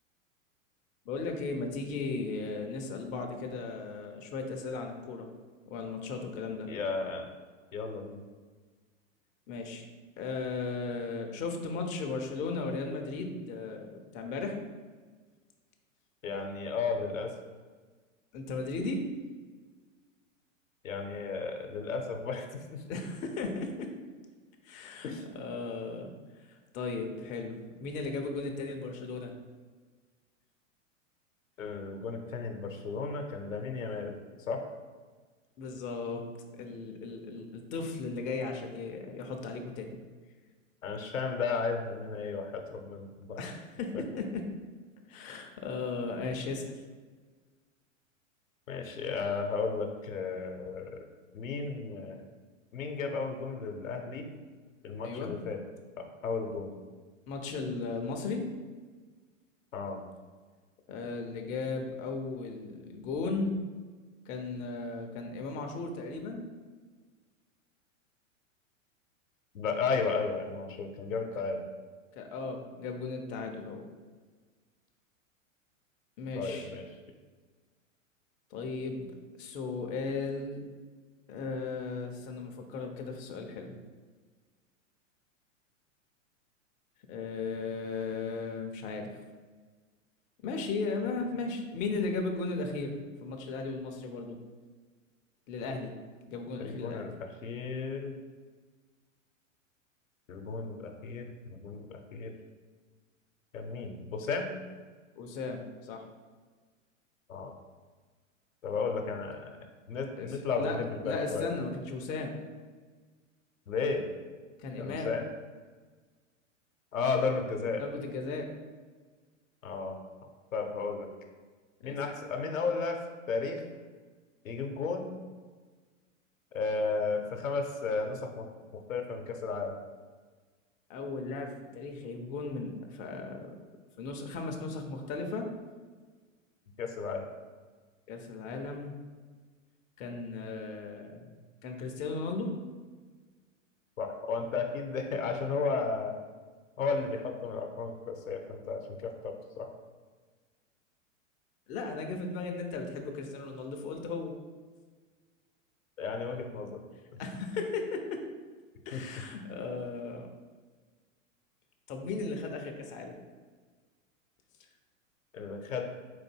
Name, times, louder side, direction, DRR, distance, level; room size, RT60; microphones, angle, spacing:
voice 1, 1.1-5.3 5.7-6.7 9.5-9.9 10.2-14.6 18.3-19.0 22.9-23.9 24.6-26.1 26.4-29.3 35.6-36.2 36.5-40.0 43.4-44.4 45.1-46.8 55.0-55.3 57.3-58.5 60.9-63.5 64.3-66.5 72.1-73.8 76.2-76.7 78.5-79.1 79.4-80.6 81.3-83.7 87.1-89.1 90.4-92.9 93.2-94.4 95.5-95.9 96.3-97.1 105.2-106.0 110.2-110.8 111.0-112.3 114.6-115.2 117.8-118.5 121.8-122.0 130.9-133.5 134.0-135.5 138.1-138.9 140.0-141.3 141.6-142.5 151.7-154.3 157.2-158.2 158.9-160.3 161.9-163.1, left 3 dB, 20° left, 3 dB, 0.4 m, -36 dB
voice 2, 6.7-7.3 7.7-8.2 16.2-17.3 20.8-22.8 25.0-25.2 31.6-34.2 34.5-34.6 40.8-43.4 43.9-44.0 48.7-51.0 51.3-52.2 52.7-54.3 54.8-55.6 56.2-56.7 59.7-60.0 69.5-71.6 76.4-76.8 96.6-98.1 100.3-102.3 103.5-104.5 107.3-107.5 108.6-109.6 109.9-111.5 113.7-114.1 114.8-115.2 116.9-117.8 119.6-120.0 120.5-121.1 121.8-123.0 123.3-123.6 124.4-125.1 126.5-128.5 128.7-129.8 136.8-137.3 144.0-146.2 146.8-149.7 156.0-156.8 158.9-159.0 165.3-165.9, left 4 dB, 85° left, 4 dB, 0.7 m, -34 dB
3.9 x 2.6 x 4.4 m, 1.4 s
hypercardioid pair, 100°, 39 cm